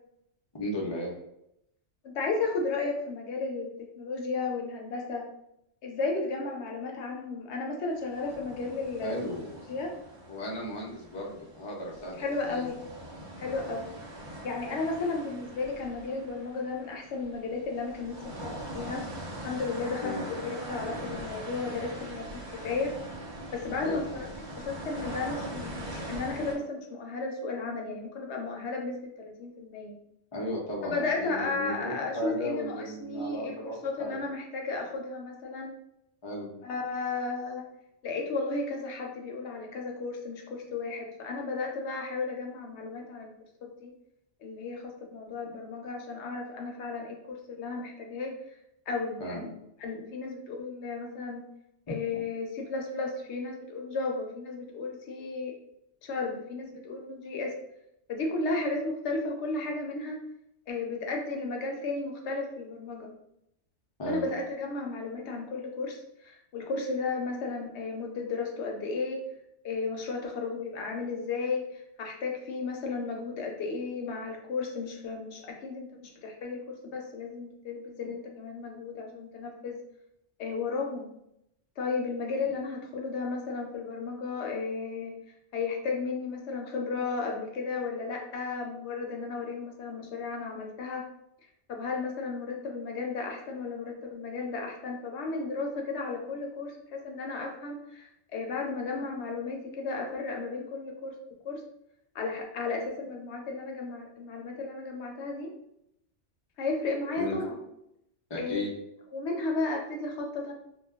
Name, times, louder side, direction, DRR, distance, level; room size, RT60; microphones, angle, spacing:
voice 1, 0.5-1.2 9.0-9.6 10.3-12.7 20.0-20.2 23.8-24.1 30.3-34.2 36.2-36.5 49.2-49.5 64.0-64.2 107.2-107.4 108.3-108.7, left 1 dB, 35° left, -2 dB, 0.4 m, -35 dB
voice 2, 2.0-5.3 5.8-9.1 9.7-9.9 12.2-12.8 13.4-13.9 14.4-19.0 19.4-22.9 23.5-24.3 24.5-30.0 30.8-33.5 33.8-35.7 36.6-37.6 38.0-43.3 43.6-43.9 44.4-48.3 48.9-49.5 49.8-51.4 51.9-55.5 56.0-57.5 58.1-60.2 60.7-63.1 64.1-69.2 69.6-75.9 76.2-79.8 80.4-81.1 81.8-85.1 85.5-91.0 91.7-101.1 101.4-101.6 102.1-105.5 106.6-107.6 108.4-108.6 109.1-110.5, left 3 dB, 70° left, 1 dB, 0.8 m, -34 dB
sound 1, 8.1-11.6 11.9-26.5, right 1 dB, 45° right, 0.9 m, -42 dB
2.2 x 2.2 x 3.5 m, 0.80 s
omnidirectional pair, 1.2 m